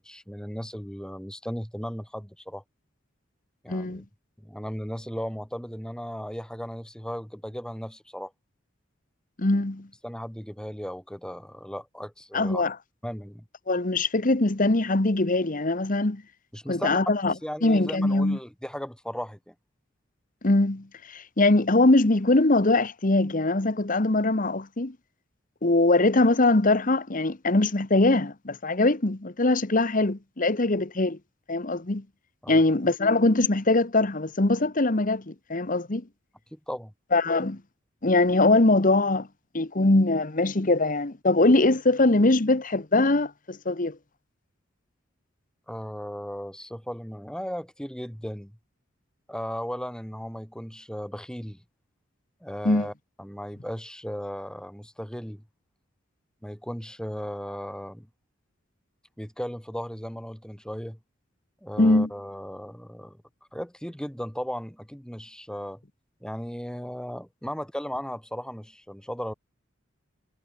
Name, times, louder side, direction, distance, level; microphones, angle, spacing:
voice 1, 0.0-2.6 3.6-4.0 4.4-8.3 10.0-12.6 13.0-13.5 16.5-17.0 17.4-19.5 32.4-32.6 36.5-36.9 45.7-48.6 49.3-51.6 52.4-52.9 53.2-55.4 56.4-58.1 59.2-61.0 61.6-63.2 63.5-65.8 66.2-69.3, equal, 5° left, 3.3 m, -36 dB
voice 2, 3.7-4.0 9.4-9.9 12.3-12.8 13.7-16.2 16.7-17.3 17.6-18.4 20.4-25.0 25.6-31.2 31.5-32.0 32.5-36.1 37.1-37.6 38.0-39.3 39.5-44.0 52.6-52.9 61.8-62.1, left 2 dB, 40° left, 1.3 m, -22 dB
head